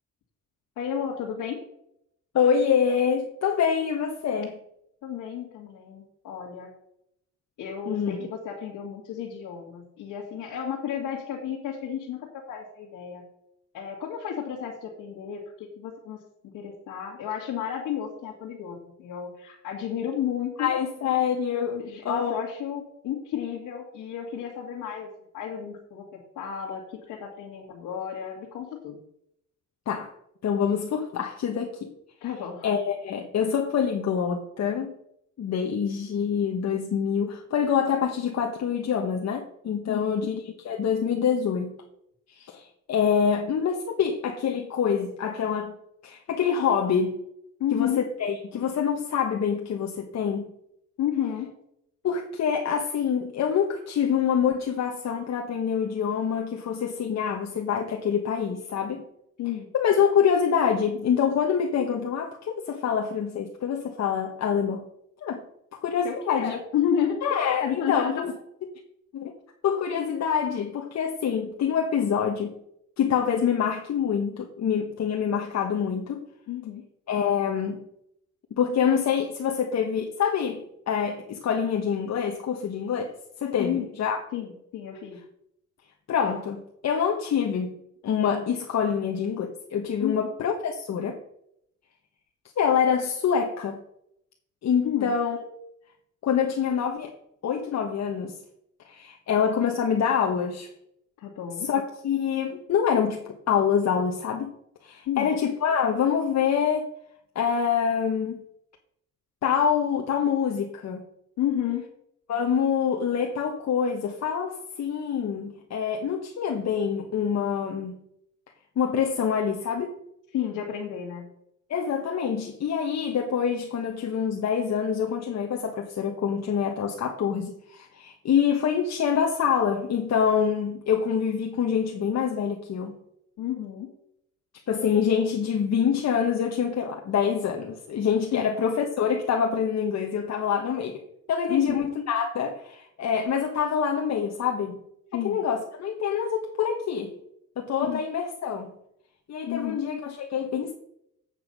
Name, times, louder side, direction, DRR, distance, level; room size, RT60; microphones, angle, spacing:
voice 1, 0.8-1.6 5.0-6.7 7.6-13.2 13.7-20.7 21.8-25.1 25.3-29.0 32.2-32.7 39.9-40.3 47.6-48.0 51.0-51.5 59.4-59.7 66.0-68.1 76.5-76.8 83.6-83.9 84.3-85.2 90.0-90.3 94.8-95.1 101.2-101.7 105.1-105.3 111.4-111.8 120.3-121.3 133.4-133.9 138.3-138.5 141.5-141.8 145.1-145.4 147.9-148.0 149.5-149.8, left 9 dB, 90° left, -3 dB, 2.0 m, -32 dB
voice 2, 2.3-4.6 7.9-8.2 20.6-22.4 29.9-30.1 30.4-31.9 32.6-34.9 35.4-41.7 42.3-45.8 46.0-47.2 47.7-50.5 52.0-59.0 59.7-64.8 65.2-65.4 65.8-66.6 67.2-68.3 69.1-69.3 69.6-72.6 73.0-76.3 77.1-77.8 78.5-84.2 86.1-87.7 88.0-91.2 92.6-93.8 94.6-95.5 96.2-97.1 97.4-98.3 98.8-100.7 101.6-104.5 104.8-106.9 107.3-108.4 109.4-111.0 112.3-118.0 118.8-120.0 121.7-133.0 134.7-141.0 141.3-144.8 145.2-147.1 147.6-148.7 149.3-150.7, left 7 dB, 60° left, 2 dB, 1.3 m, -26 dB
8.0 x 8.0 x 5.3 m, 0.75 s
cardioid pair, 90°, 30 cm